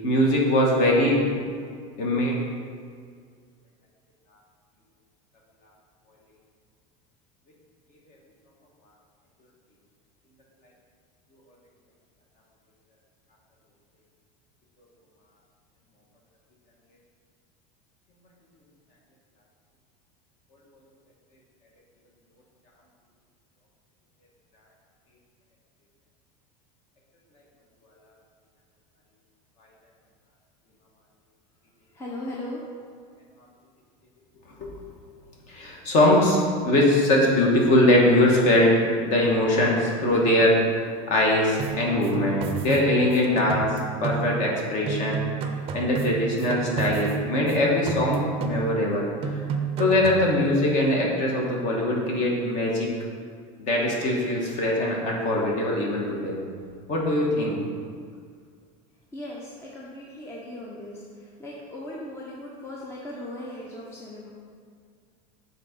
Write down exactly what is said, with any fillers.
Music was very ama- songs with such beautiful that viewers felt the emotions through their eyes and movement. Their elegant dance, perfect expression, and the traditional style made every song memorable. Together, the music and the actors of the Bollywood create magic that still feels fresh and unforgettable even today. What do you think? Yes, I completely agree on this. Like old Bollywood was like a royal age of cinema.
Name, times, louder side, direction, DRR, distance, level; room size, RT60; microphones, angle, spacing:
voice 1, 0.0-1.2 2.0-2.3 34.5-34.7 35.5-36.4 36.6-38.7 39.0-43.7 44.0-45.2 45.5-49.4 49.8-52.9 53.6-56.4 56.9-57.6, left 1 dB, 45° left, -2 dB, 1.6 m, -22 dB
voice 2, 31.9-32.6 59.1-64.3, left 1 dB, 15° left, -4 dB, 0.7 m, -38 dB
sound 1, 41.6-44.6 44.9-47.6 47.9-48.9 49.2-50.3, right 5 dB, 30° right, 0.6 m, -31 dB
7.4 x 4.1 x 5.3 m, 2.1 s
supercardioid pair, 160°, 18 cm